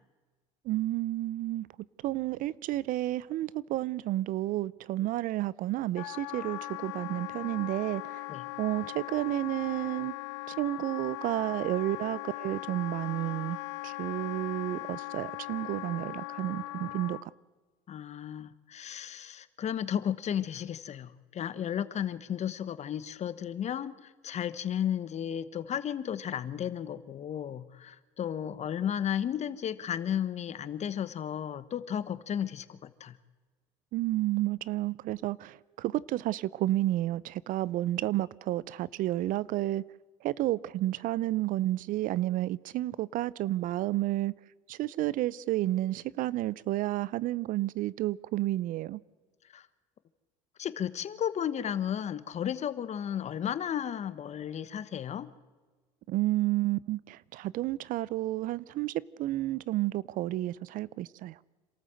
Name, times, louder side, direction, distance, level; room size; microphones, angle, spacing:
voice 1, 0.6-1.7 2.0-8.2 8.6-10.1 10.5-13.6 13.8-17.3 33.9-39.8 40.2-44.3 44.7-49.0 56.1-61.4, right 15 dB, 60° right, 0.6 m, -31 dB
Wind instrument woodwind instrument, 6.0-17.3, left 21 dB, 85° left, 0.6 m, -39 dB
voice 2, 17.9-33.2 49.5-49.6 50.6-55.3, left 9 dB, 45° left, 1.2 m, -34 dB
27.0 x 13.5 x 7.8 m
supercardioid pair, 75°, 15 cm